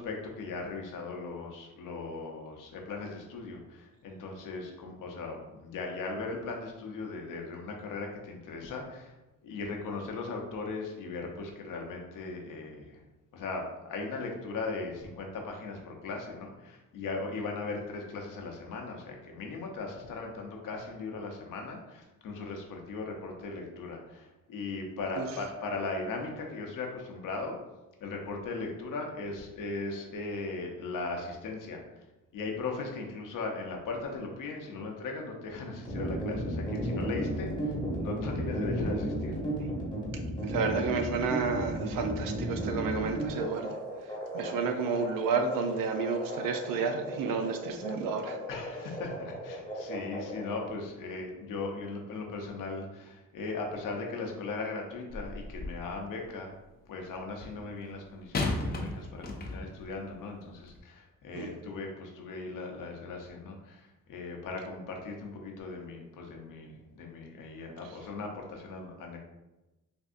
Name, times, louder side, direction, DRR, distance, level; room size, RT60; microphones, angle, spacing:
voice 1, 0.0-9.1 9.4-13.0 13.3-27.6 28.0-32.0 32.3-39.4 48.5-56.5 56.9-69.2, left 3 dB, 75° left, 1 dB, 0.7 m, -38 dB
sound 1, 35.9-50.7, equal, 15° left, 0.9 m, -35 dB
voice 2, 40.4-43.7 44.3-48.4 61.3-61.5, right 5 dB, 85° right, 5 dB, 0.5 m, -31 dB
sound 2, 55.1-55.9 58.3-59.9 60.7-60.8, left 2 dB, 30° left, 0.5 m, -34 dB
3.5 x 2.6 x 2.5 m, 1.0 s
cardioid pair, 115°, 33 cm